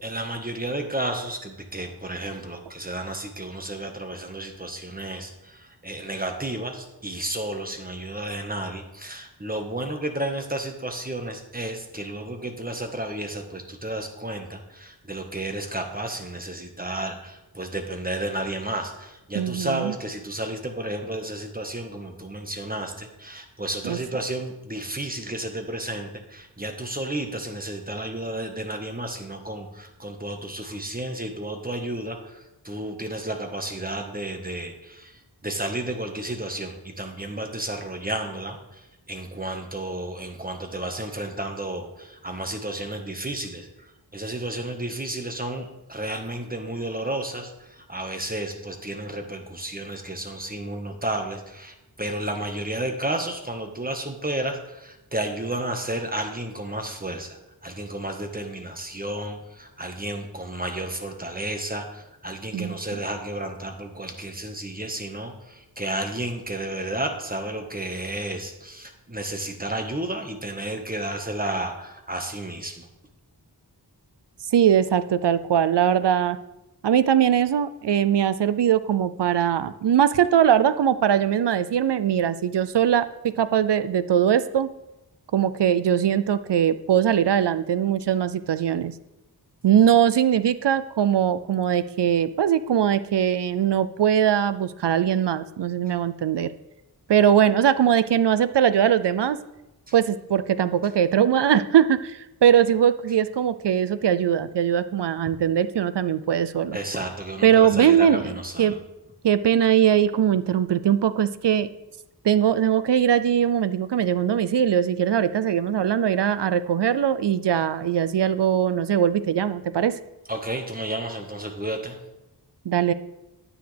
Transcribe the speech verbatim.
En la mayoría de casos que, de que, por ejemplo, que se dan así, que uno se ve atravesando situaciones eh, negativas y solo, sin ayuda de nadie, lo bueno que traen estas situaciones es que luego que tú las atraviesas, pues tú te das cuenta de lo que eres capaz sin necesitar, pues, depender de nadie más. Ya tú sabes Ujú. que si tú saliste, por ejemplo, de esa situación, como tú mencionaste, pues otra Exacto. situación difícil que se te presente, ya tú solita, sin necesitar la ayuda de, de nadie más, sino con, con tu autosuficiencia y tu autoayuda, tú tienes la capacidad de, de, de salir de cualquier situación y también vas desarrollándola en cuanto, en cuanto te vas enfrentando a más situaciones difíciles. Esas situaciones difíciles son realmente muy dolorosas, a veces pues tienen repercusiones que son sí muy notables, pero en la mayoría de casos cuando tú las superas te ayudan a ser alguien con más fuerza, alguien con más determinación, alguien con mayor fortaleza, alguien que no se deja quebrantar por cualquier sencillez, sino que alguien que de verdad sabe lo que es necesitar ayuda y tener que dársela a sí mismo. Sí, exacto, tal cual. La verdad, a mí también eso eh, me ha servido como para, más que todo, la verdad, como para yo misma decirme, mira, si yo sola fui capaz de, de todo esto, como que yo siento que puedo salir adelante en muchas más situaciones. No significa como, como de que, pues sí, como de que no pueda buscar a alguien más, no sé si me hago entender. Pero bueno, o sea, como de que no acepte la ayuda de los demás, pues es porque tampoco quedé traumada. Pero sí, fue, sí es como que eso te ayuda, te ayuda como a, a entender que uno también puede solo. Exacto, que uno puede Pero ven, salir a ven, camino solo. qué, qué pena ahí, ahí como interrumpirte un poco, es que tengo, tengo que ir allí un momentico que me llegó un domicilio, si quieres ahorita seguimos hablando, ir a, a recogerlo y ya, y ya si algo, no sé, vuelvo y te llamo, ¿te parece? Ok, tú me llamas entonces, cuídate. Dale.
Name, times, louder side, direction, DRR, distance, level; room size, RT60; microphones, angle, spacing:
voice 1, 0.0-72.9 99.9-100.0 106.7-108.8 120.3-122.0, right 1 dB, 20° right, 4 dB, 1.4 m, -32 dB
voice 2, 19.3-19.9 23.8-24.0 62.5-62.8 74.5-76.4 76.8-84.7 85.3-88.9 89.6-96.5 97.1-99.4 99.9-106.8 107.4-108.8 109.2-111.7 112.2-120.0 122.7-122.9, right 9 dB, 80° right, 14 dB, 0.5 m, -21 dB
9.9 x 9.1 x 3.4 m, 0.95 s
wide cardioid pair, 45°, 41 cm